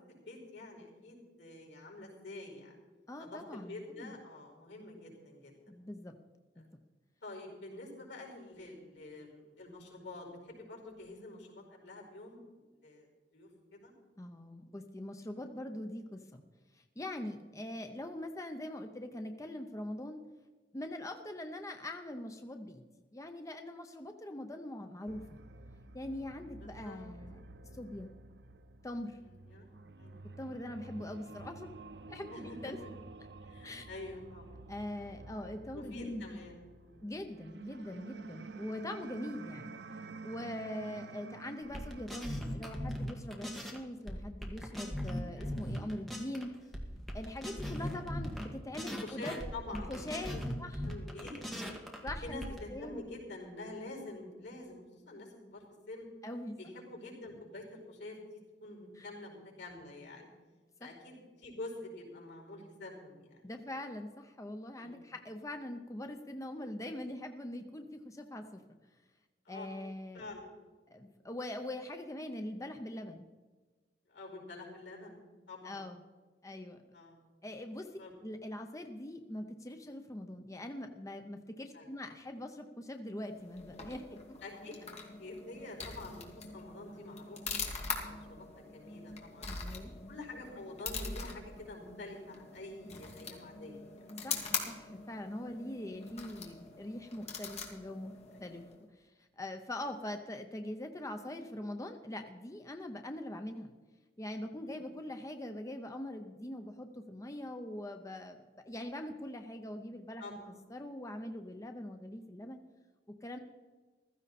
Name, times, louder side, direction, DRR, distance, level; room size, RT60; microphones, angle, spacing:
voice 1, 0.1-2.8 3.2-5.5 6.6-6.7 7.2-12.4 12.8-13.1 13.3-13.9 15.3-15.5 17.2-17.3 26.6-27.0 29.2-29.7 30.0-30.2 32.3-32.9 33.5-34.5 35.7-37.1 38.3-38.4 45.4-45.7 47.8-48.0 48.9-50.0 50.3-50.4 50.8-51.3 52.2-56.1 56.6-60.3 60.8-63.5 64.8-65.1 69.4-69.7 70.1-70.5 74.1-75.2 75.5-75.8 76.5-76.6 76.9-77.2 78.0-78.1 81.7-81.9 84.4-84.7 85.2-89.5 90.1-94.0 98.3-98.4 104.6-104.8 110.2-110.5, left 2 dB, 85° left, 0 dB, 5.0 m, -47 dB
voice 2, 3.1-4.2 5.7-6.1 6.6-6.7 14.2-16.4 16.7-20.2 20.7-22.8 23.1-25.4 25.9-27.4 27.7-28.1 28.8-29.2 30.4-31.7 32.1-32.8 33.6-33.9 34.7-36.4 37.0-39.8 40.2-46.5 47.1-49.4 49.7-50.3 50.6-50.8 52.0-52.4 52.7-53.0 56.2-56.5 59.0-59.1 60.8-60.9 63.4-68.8 69.5-70.2 70.9-73.2 75.6-76.0 76.4-76.8 77.4-77.9 78.2-84.4 89.5-90.1 92.9-93.0 94.2-98.1 98.4-98.7 99.0-103.7 104.2-110.4 110.7-112.6 113.2-113.4, left 1 dB, 20° left, 5 dB, 0.7 m, -42 dB
sound 1, 25.1-42.1, right 3 dB, 70° right, 0.7 m, -50 dB
sound 2, 41.6-43.8 44.1-46.4 46.7-48.4 48.7-52.6, equal, ahead, 1.9 m, -39 dB
sound 3, 83.3-98.8, left 4 dB, 40° left, 2.3 m, -43 dB
15.5 x 14.5 x 4.2 m, 1.3 s
head